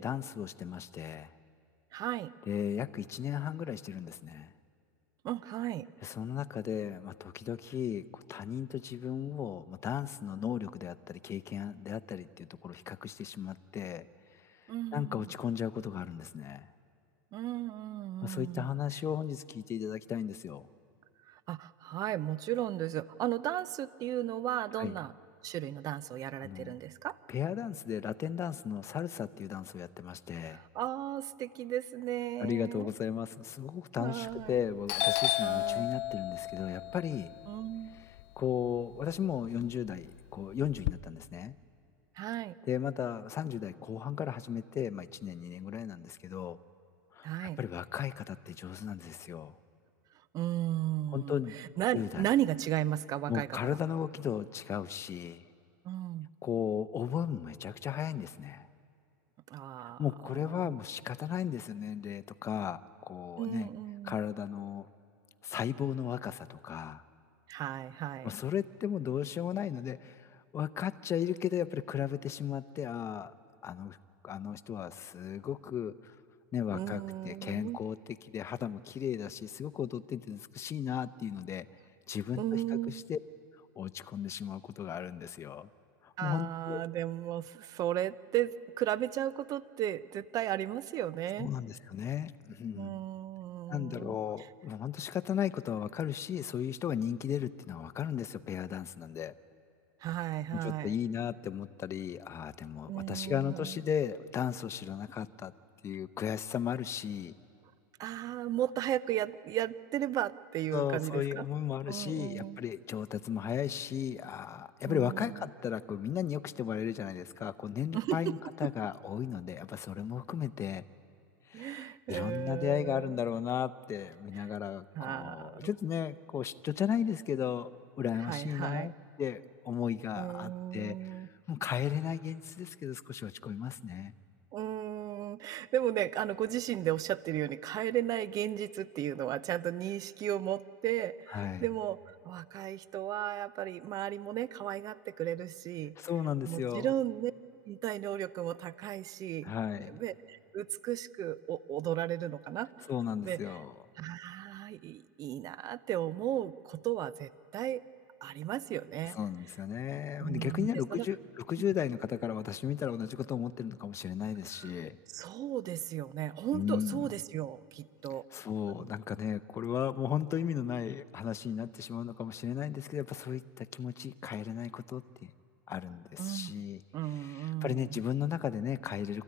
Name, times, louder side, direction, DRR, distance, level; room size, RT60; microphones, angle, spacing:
voice 1, 0.0-1.3 2.5-4.5 6.0-14.1 14.4-16.7 18.2-20.7 24.8-24.9 26.4-26.7 27.3-30.6 32.4-37.3 38.0-41.6 42.7-46.6 47.1-47.3 47.6-49.5 51.1-51.6 51.9-52.3 53.3-55.4 56.4-58.7 59.8-63.7 64.0-64.9 65.4-67.0 68.2-70.3 70.5-73.3 73.6-74.0 74.2-76.1 76.5-81.7 82.1-83.2 83.8-85.7 86.0-86.8 91.4-93.0 93.7-99.3 100.5-105.5 105.8-107.3 110.7-120.8 121.5-128.9 129.2-134.1 141.3-141.6 146.0-146.9 149.4-150.0 152.9-153.7 159.2-165.0 166.5-167.1 168.3-175.3 175.7-176.8 177.1-179.2, left 9 dB, 25° left, 13 dB, 0.7 m, -35 dB
voice 2, 1.9-2.3 5.2-5.9 14.7-15.3 17.3-18.7 21.3-25.1 25.4-27.2 30.5-32.9 34.0-34.6 35.4-36.0 37.5-37.9 42.2-42.6 47.2-47.6 50.3-53.8 55.8-56.3 59.5-60.0 60.3-60.7 63.4-64.2 67.5-68.3 76.7-77.8 82.4-83.0 86.2-91.5 92.8-94.5 100.0-100.9 102.9-103.8 108.0-111.5 111.9-112.6 114.9-115.3 117.9-118.3 118.6-118.7 121.5-123.1 124.4-124.5 125.0-125.7 128.2-128.9 130.2-131.3 134.5-146.0 146.5-147.3 147.7-149.5 149.9-152.9 153.2-153.6 154.0-157.8 158.2-159.2 160.2-161.1 164.5-164.7 165.1-168.3 168.8-168.9 176.2-176.5 176.9-178.0, right 12 dB, 35° right, 18 dB, 0.6 m, -35 dB
Doorbell, 34.3-34.6 34.9-39.0 39.4-40.9, left 21 dB, 55° left, 0.5 m, -33 dB
27.0 x 14.0 x 9.6 m, 2.6 s
supercardioid pair, 125°, 11 cm